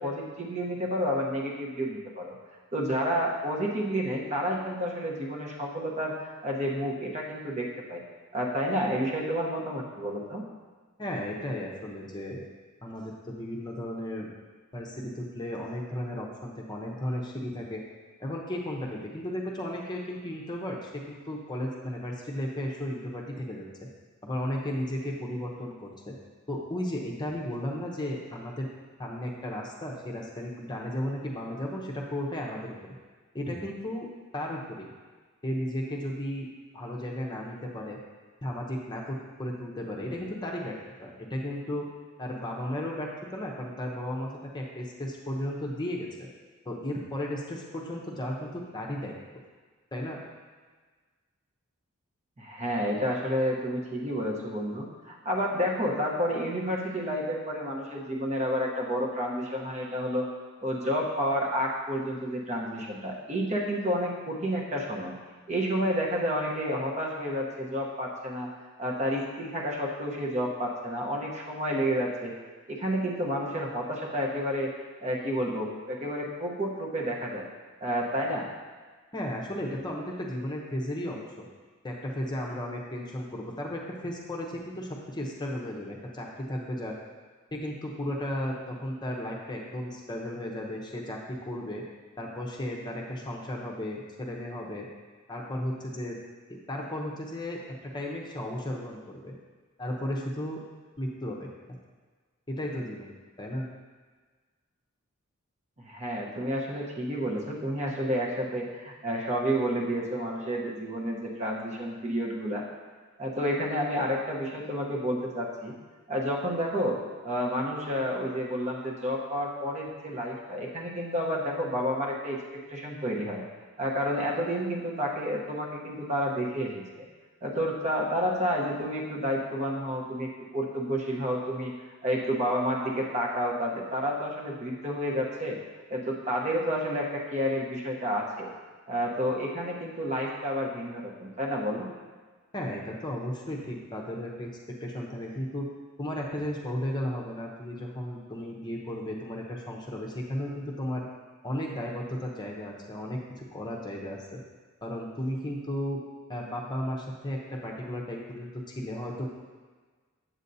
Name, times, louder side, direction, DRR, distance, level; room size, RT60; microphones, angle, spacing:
voice 1, 0.0-2.3 2.7-8.0 8.3-10.4 52.4-60.3 60.6-65.2 65.5-68.5 68.8-72.3 72.7-74.7 75.0-77.5 77.8-78.5 105.8-112.6 113.2-115.7 116.1-123.4 123.8-127.0 127.4-131.7 132.0-135.6 135.9-138.5 138.9-141.9, equal, 35° right, -1 dB, 0.9 m, -30 dB
voice 2, 11.0-12.5 12.8-14.3 14.7-17.8 18.2-23.6 24.2-26.1 26.5-28.7 29.0-32.7 33.3-34.1 34.3-34.9 35.4-36.5 36.7-38.0 38.4-41.8 42.2-44.3 44.5-46.3 46.6-49.1 49.9-50.2 79.1-81.4 81.8-87.0 87.5-91.8 92.2-94.8 95.3-96.2 96.7-99.3 99.8-100.6 101.0-101.5 102.5-103.1 103.4-103.7 142.5-144.5 144.8-145.7 146.0-151.0 151.4-154.4 154.8-156.0 156.3-159.3, left 1 dB, 20° left, -2 dB, 0.8 m, -34 dB
8.0 x 7.6 x 2.7 m, 1.4 s
head